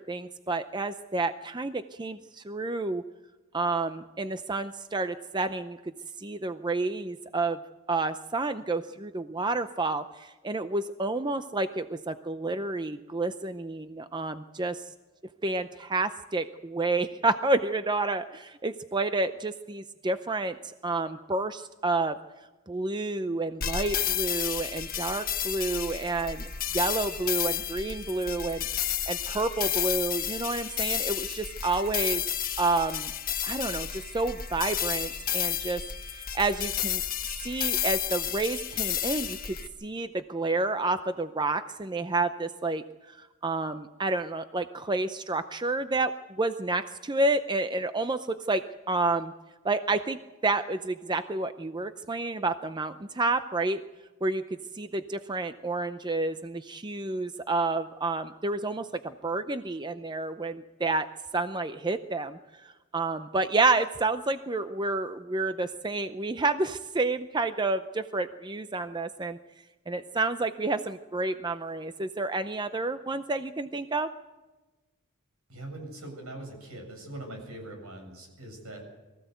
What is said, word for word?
things, but as that kind of came through um, and the sun started setting, you could see the rays of uh, sun go through the waterfall, and it was almost like it was a glittery, glistening, um, just fantastic way. I don't even know how to explain it. Just these different um, bursts of blue and light blue and dark blue and yellow blue and green blue and, and purple blue. You know what I'm saying? It was just always, um, I don't know, just so vibrant. And just as you can see, as the rays came in, you could see the glare off of the rocks, and they have this like, um, I don't know, like clay structure that was next to it. And it, it almost looks like, um, like, I think that is exactly what you were explaining about the mountaintop, right? Where you could see the different oranges and the hues of, um, there was almost like a burgundy in there when that sunlight hit them. Um, but yeah, it sounds like we're, we're, we're the same. We have the same kind of different views on this. And, and it sounds like we have some great memories. Is there any other ones that you can think of? Yeah, when, so when I was a kid, this is one of my favorite ones, is that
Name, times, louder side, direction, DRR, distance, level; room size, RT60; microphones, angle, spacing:
voice 1, 0.0-3.0 3.5-5.8 6.2-7.6 7.9-14.9 15.4-22.2 22.7-26.5 26.7-28.7 29.1-32.2 32.6-33.1 33.4-37.0 37.4-39.6 39.8-49.3 49.6-53.8 54.2-61.1 61.3-69.4 69.9-74.1, right 3 dB, 20° right, 10 dB, 0.6 m, -30 dB
sound 1, 23.6-39.7, left 10 dB, 40° left, 1.3 m, -31 dB
voice 2, 75.5-78.9, right 1 dB, 75° right, 3 dB, 7.7 m, -42 dB
23.0 x 15.5 x 8.1 m, 1.2 s
head